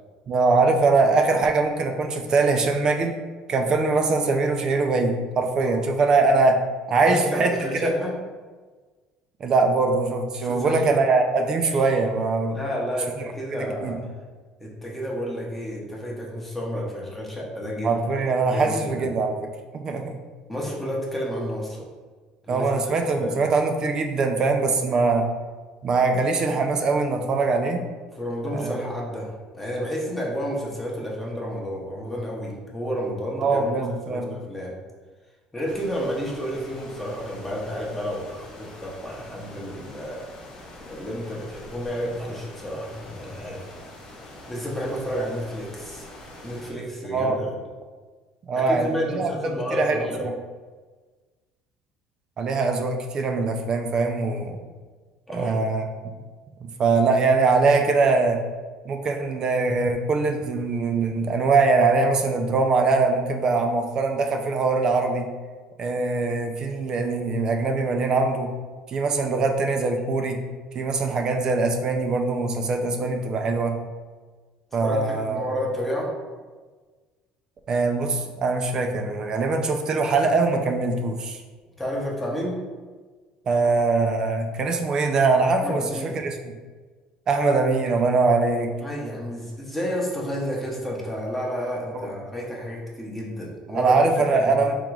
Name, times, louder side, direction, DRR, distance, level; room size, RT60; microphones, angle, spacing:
voice 1, 0.3-3.2 3.5-6.6 6.9-7.5 7.8-8.0 9.4-12.6 13.8-14.0 17.8-19.4 19.7-20.2 22.5-25.3 25.8-27.8 28.5-28.7 33.4-34.3 47.1-47.4 48.5-49.3 49.8-50.3 52.4-54.6 55.3-55.9 56.6-58.4 58.9-65.3 65.8-68.5 68.9-70.4 70.7-73.8 74.7-75.4 77.7-81.4 83.5-85.8 86.1-86.5 87.3-88.7 93.7-94.8, right 3 dB, 35° right, 4 dB, 0.4 m, -22 dB
voice 2, 7.1-8.2 10.4-10.8 11.7-11.8 12.5-14.0 14.6-18.1 18.4-19.2 20.5-21.9 22.4-23.4 28.1-34.7 35.5-40.2 40.9-43.6 44.5-46.1 46.4-47.5 48.6-50.2 55.3-55.7 74.8-76.1 81.8-82.6 85.6-86.2 88.8-94.0 94.3-94.7, equal, 10° left, -3 dB, 0.8 m, -31 dB
sound 1, 35.7-46.7, left 1 dB, 35° left, 1.0 m, -44 dB
3.7 x 2.9 x 4.6 m, 1.4 s
cardioid pair, 150°, 2 cm